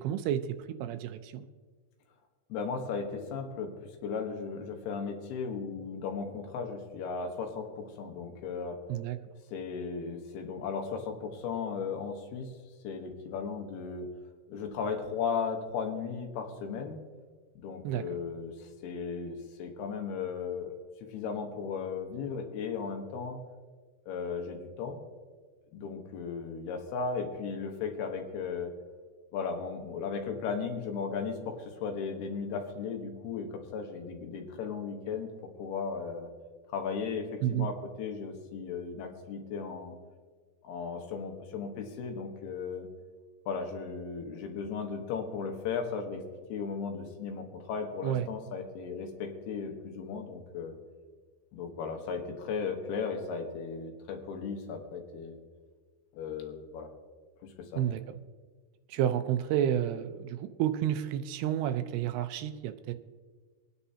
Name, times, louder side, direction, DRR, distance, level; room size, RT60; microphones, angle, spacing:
voice 1, 0.0-1.5 8.9-9.2 17.8-18.0 37.4-37.7 48.0-48.3 57.8-58.0 58.9-62.9, right 10 dB, 85° right, 10 dB, 2.6 m, -30 dB
voice 2, 2.5-3.7 4.0-8.8 9.5-12.6 12.8-14.1 14.5-17.0 17.6-20.7 21.1-23.4 24.1-25.0 25.7-28.7 29.3-35.3 35.6-36.3 36.7-39.9 40.6-42.9 43.5-46.2 46.5-50.7 51.5-55.4 56.1-56.9 57.4-57.8, left 5 dB, 80° left, 3 dB, 3.1 m, -36 dB
22.0 x 9.8 x 2.8 m, 1.5 s
omnidirectional pair, 4.6 m